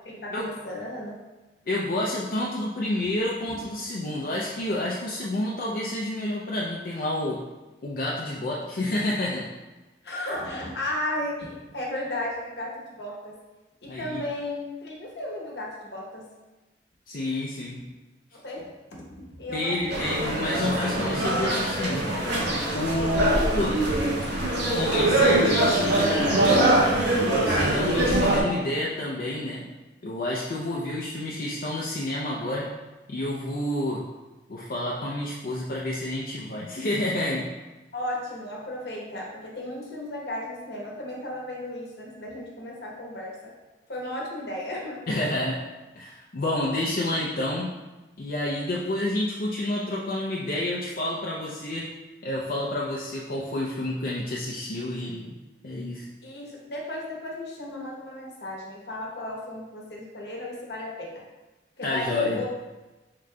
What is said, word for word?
Eu, pensando. eu gosto tanto do primeiro quanto do segundo. Acho que, acho que o segundo talvez seja o melhor pra mim. Tem lá o, o gato de bota. Ai, é verdade, o Gato de Botas. E Aí, também teve o filme do Gato de Botas. sim, sim. Não tem? E eu Teve, gostei. teve, mas eu acho que eu não sei desse filme. O, esse, você já trouxe uma boa ideia também, né? Eu acho que eu vou ver os filmes que estão no cinema agora e eu vou, vou falar com a minha esposa para ver se a gente vai. Ótimo, aproveita, porque tem muitos filmes legais no cinema. Eu também estava vendo isso antes da gente começar a conversa. Foi uma ótima ideia. Bom, deixa lá então. E aí depois a gente continua trocando uma ideia. Eu te falo pra você, é, eu falo pra você qual foi o filme que a gente assistiu e é isso. Isso, depois, depois me chama, manda uma mensagem, me fala qual é o filme que vocês escolheram e se vale a pena. Porque Tá, vai que eu joia. vou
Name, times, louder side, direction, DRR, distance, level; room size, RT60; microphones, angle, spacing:
voice 1, 0.0-1.2 10.0-13.4 13.8-16.2 18.3-19.0 19.4-20.2 20.5-20.8 23.3-23.5 37.9-43.5 43.9-45.2 56.2-61.2 61.8-62.5, left 1 dB, 70° left, -2 dB, 1.0 m, -34 dB
voice 2, 1.7-7.4 7.8-9.4 13.9-14.2 17.1-17.8 19.5-22.1 22.7-23.7 24.8-26.5 27.2-29.6 30.0-32.7 33.1-34.0 34.5-37.5 45.1-45.6 46.0-47.7 48.2-51.9 52.2-55.3 55.6-56.0 61.8-62.5, left 1 dB, 50° left, -4 dB, 0.4 m, -29 dB
sound 1, 19.9-28.4, right 1 dB, 75° right, 0.9 m, -23 dB
5.0 x 3.7 x 2.2 m, 1.1 s
head